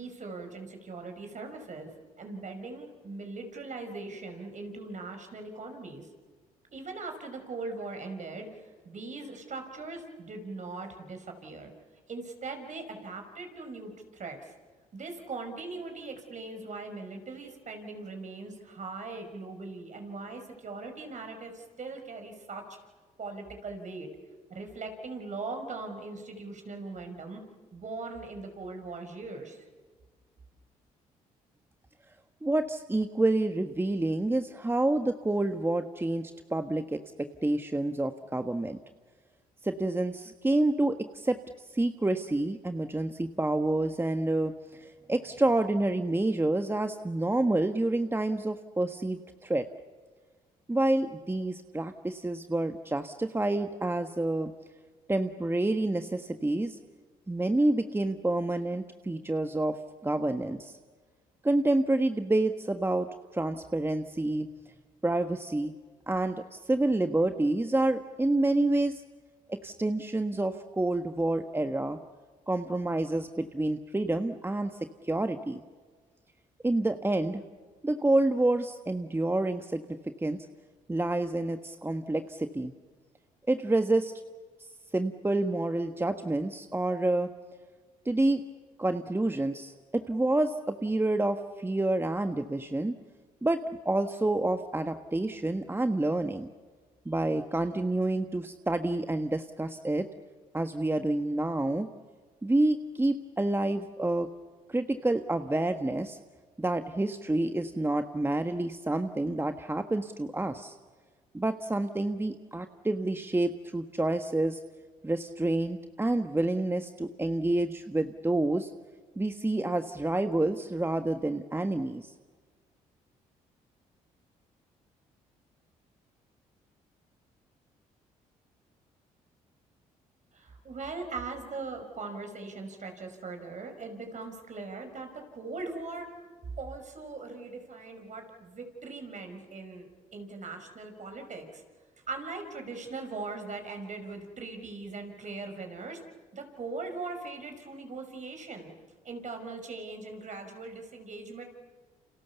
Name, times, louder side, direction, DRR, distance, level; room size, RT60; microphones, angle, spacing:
voice 1, 0.0-1.9 2.2-6.1 6.7-11.7 12.1-14.5 14.9-22.6 23.2-24.1 24.5-27.4 27.7-29.6 130.3-136.1 136.6-141.6 142.1-146.0 146.3-148.7 149.0-151.4, right 3 dB, 50° right, 5 dB, 5.5 m, -40 dB
voice 2, 32.4-37.0 37.4-38.8 39.6-49.6 50.7-54.5 55.1-56.8 57.3-60.8 61.4-64.5 65.0-65.7 66.1-69.0 69.5-72.0 72.5-74.7 75.0-75.6 76.6-77.4 77.8-80.5 80.9-82.7 83.5-84.1 84.9-87.3 88.0-88.4 88.8-92.9 93.4-96.5 97.0-100.1 100.5-101.9 102.4-104.3 104.7-106.2 106.6-110.8 111.3-114.6 115.0-118.7 119.2-122.1, right 2 dB, 15° right, 7 dB, 1.3 m, -28 dB
29.5 x 27.5 x 7.0 m, 1.5 s
supercardioid pair, 60°, 16 cm